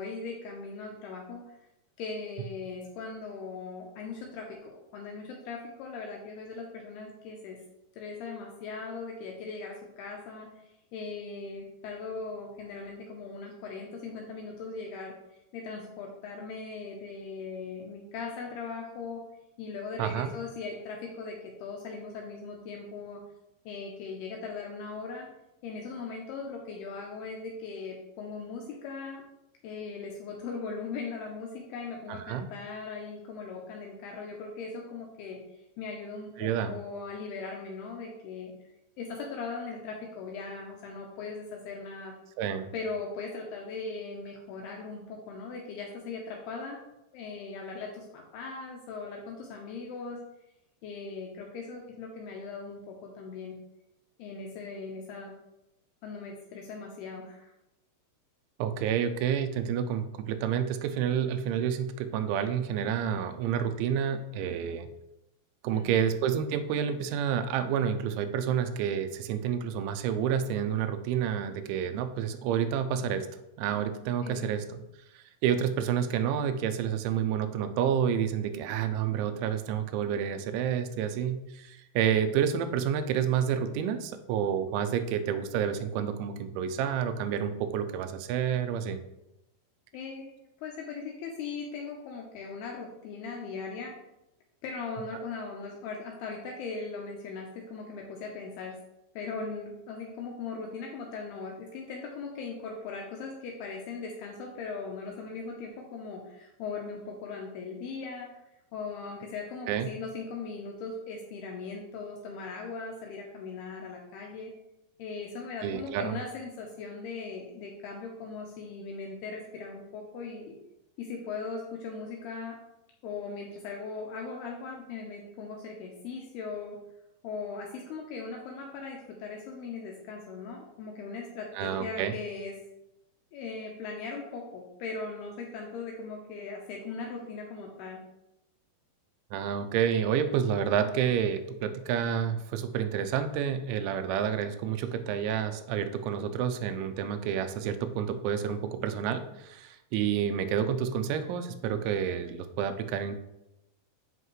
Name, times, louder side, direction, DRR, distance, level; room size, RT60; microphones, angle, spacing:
voice 1, 0.0-1.6 2.0-7.6 8.0-10.7 10.9-15.1 15.5-19.2 19.6-23.2 23.7-25.3 25.6-29.2 29.6-35.4 35.8-38.5 39.0-42.1 42.7-46.8 47.1-50.2 50.8-53.6 54.2-55.3 56.0-57.5 65.7-66.1 74.2-74.5 89.9-94.0 94.6-98.8 99.2-108.3 108.7-114.5 115.0-120.6 121.0-122.6 123.0-126.8 127.2-132.5 133.3-138.0, left 4 dB, 80° left, 0 dB, 2.4 m, -39 dB
voice 2, 20.0-20.3 32.1-32.5 36.4-36.8 42.4-42.7 58.6-64.9 65.6-73.3 73.6-74.8 75.1-89.0 109.7-109.9 115.6-116.2 131.6-132.1 139.3-153.2, right 8 dB, 85° right, 9 dB, 3.0 m, -29 dB
7.8 x 5.5 x 3.1 m, 0.89 s
omnidirectional pair, 5.3 m